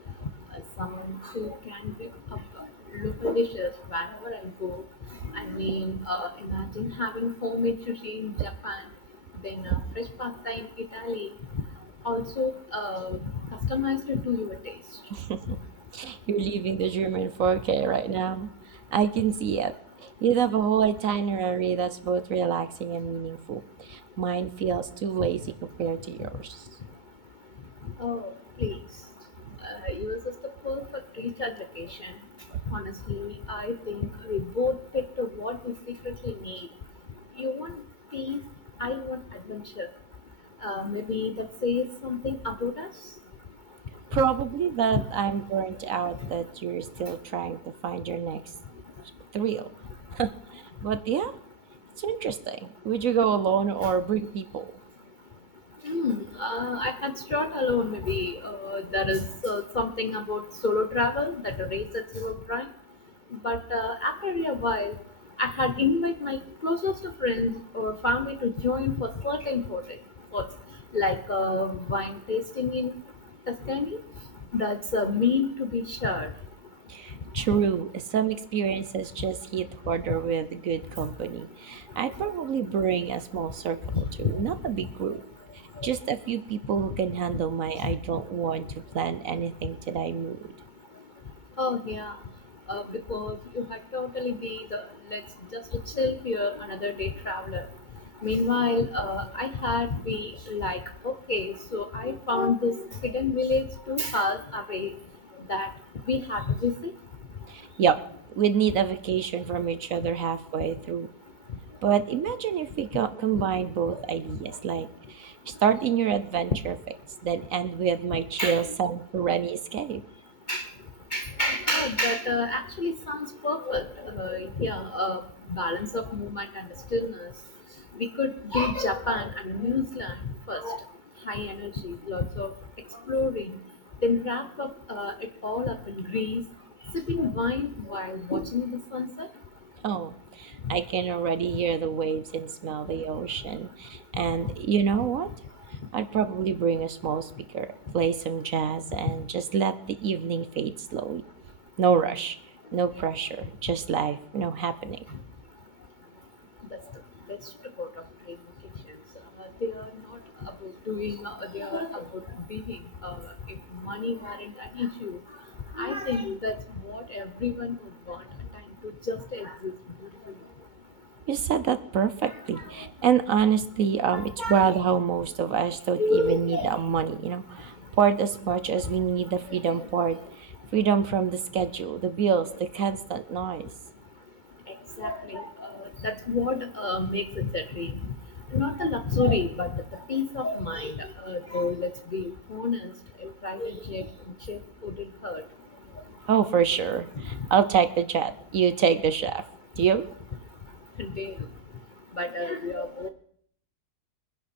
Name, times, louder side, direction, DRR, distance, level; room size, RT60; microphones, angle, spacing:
voice 1, 0.8-1.8 2.9-4.8 5.3-7.7 8.0-8.8 9.4-10.6 10.9-11.3 12.0-13.2 13.7-14.6 28.0-28.3 28.6-28.7 29.6-30.2 30.6-30.8 31.2-32.1 32.7-35.6 36.2-36.7 37.4-37.7 38.1-38.4 38.8-39.2 39.5-39.9 40.6-41.3 41.6-42.9 44.9-45.0 55.8-61.8 62.1-62.7 63.4-64.9 65.4-66.4 66.6-66.9 67.2-69.8 70.3-70.5 70.9-72.9 73.7-73.9 74.5-76.3 91.6-92.2 92.7-94.8 95.1-95.2 96.0-97.6 98.2-100.8 101.0-102.7 103.0-104.9 105.5-105.7 106.1-106.9 118.4-118.7 120.5-120.7 121.1-125.2 125.5-126.7 126.9-127.3 128.2-130.1 130.5-130.8 131.3-132.5 133.1-133.6 134.0-135.1 135.4-136.4 137.1-139.1 157.8-157.9 159.6-159.9 160.6-162.0 162.5-162.8 163.0-163.2 163.8-164.5 164.8-165.2 165.8-166.6 166.9-167.7 168.1-168.2 169.1-169.7 174.1-174.7 176.0-176.7 179.7-179.8 185.0-185.7 186.0-187.9 188.5-189.7 190.1-190.9 191.2-192.9 193.4-194.0 194.5-194.9 195.2-195.4 201.0-201.3 202.2-203.1, left 3 dB, 45° left, 7 dB, 0.6 m, -29 dB
voice 2, 15.1-15.6 15.9-18.5 18.9-19.7 20.2-25.4 25.8-26.6 44.1-48.4 49.3-49.7 50.1-50.3 50.8-51.3 52.0-52.6 52.8-54.6 76.9-83.8 84.2-85.2 85.8-88.7 88.9-90.4 107.8-108.0 108.4-111.1 111.8-114.9 115.1-116.7 117.2-120.0 139.8-145.3 145.9-147.7 147.9-151.2 151.8-152.4 152.7-155.0 171.3-180.2 180.7-183.7 196.3-199.4 199.8-200.0, right 7 dB, 60° right, 12 dB, 1.0 m, -27 dB
23.5 x 10.5 x 4.3 m, 0.65 s
omnidirectional pair, 1.7 m